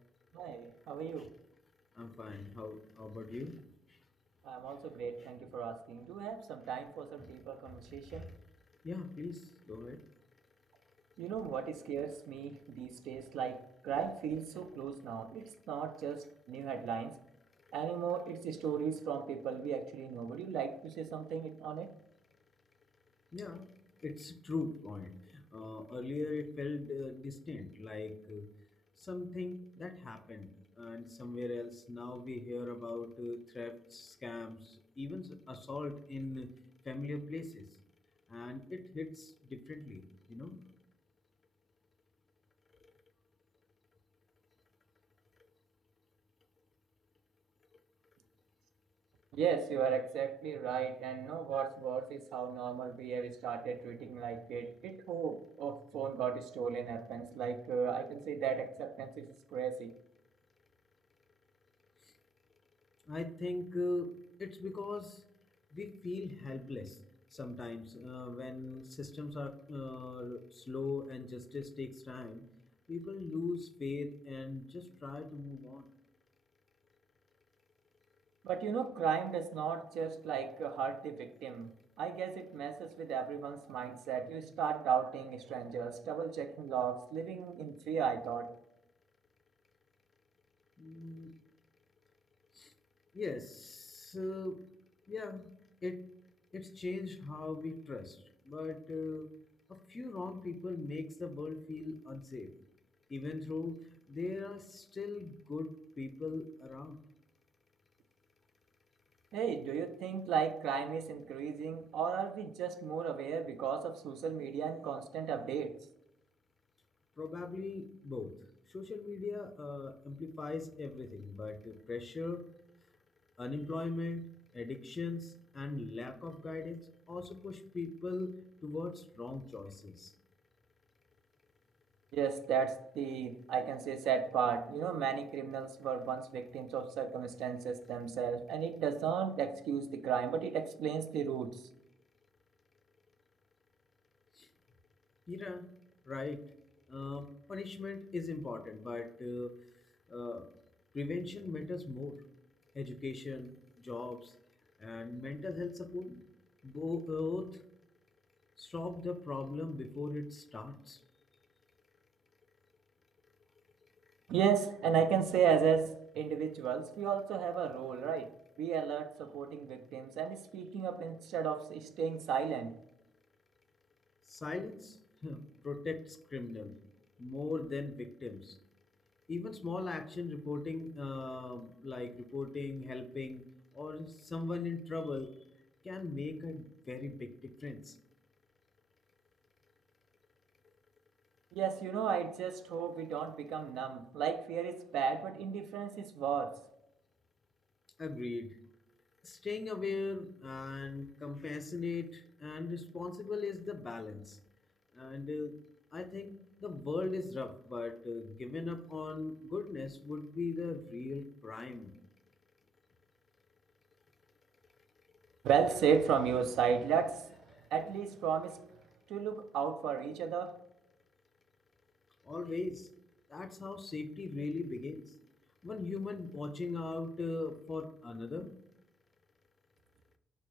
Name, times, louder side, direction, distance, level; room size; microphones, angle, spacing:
voice 1, 0.3-1.3 4.5-8.3 11.2-17.2 17.7-21.9 49.3-59.9 78.4-81.7 82.0-88.5 109.3-115.8 132.1-141.5 164.3-168.3 168.6-172.8 191.6-196.6 215.4-217.3 217.7-218.7 219.1-220.6, right 7 dB, 80° right, 0.3 m, -35 dB
voice 2, 2.0-3.5 7.2-7.3 8.1-8.3 8.8-9.4 9.7-10.0 23.3-23.7 24.0-25.1 25.5-28.5 29.0-30.5 30.8-36.5 36.8-37.7 38.3-40.0 40.3-40.6 63.1-64.1 64.4-65.2 65.7-67.0 67.3-72.4 72.9-75.9 90.8-91.3 92.6-92.7 93.1-94.5 95.1-95.5 95.8-96.0 96.5-98.2 98.5-99.3 99.9-102.5 103.1-103.8 104.1-105.7 106.0-107.0 117.2-118.3 118.7-122.4 123.4-124.2 124.5-126.8 127.1-128.3 128.6-130.1 144.4-144.5 145.3-145.6 146.1-146.4 146.9-149.5 150.1-150.5 150.9-152.1 152.7-153.6 153.8-154.3 154.8-156.2 156.6-157.5 158.6-161.0 174.3-175.0 175.2-176.7 177.2-178.6 179.3-183.4 183.7-185.3 185.8-188.0 198.0-198.5 199.2-204.4 204.9-205.5 205.9-206.3 206.6-211.9 217.5-217.6 222.2-222.9 223.3-225.0 225.6-228.5, left 3 dB, 35° left, 0.4 m, -40 dB
4.3 x 2.1 x 3.0 m
cardioid pair, 90°, 0 cm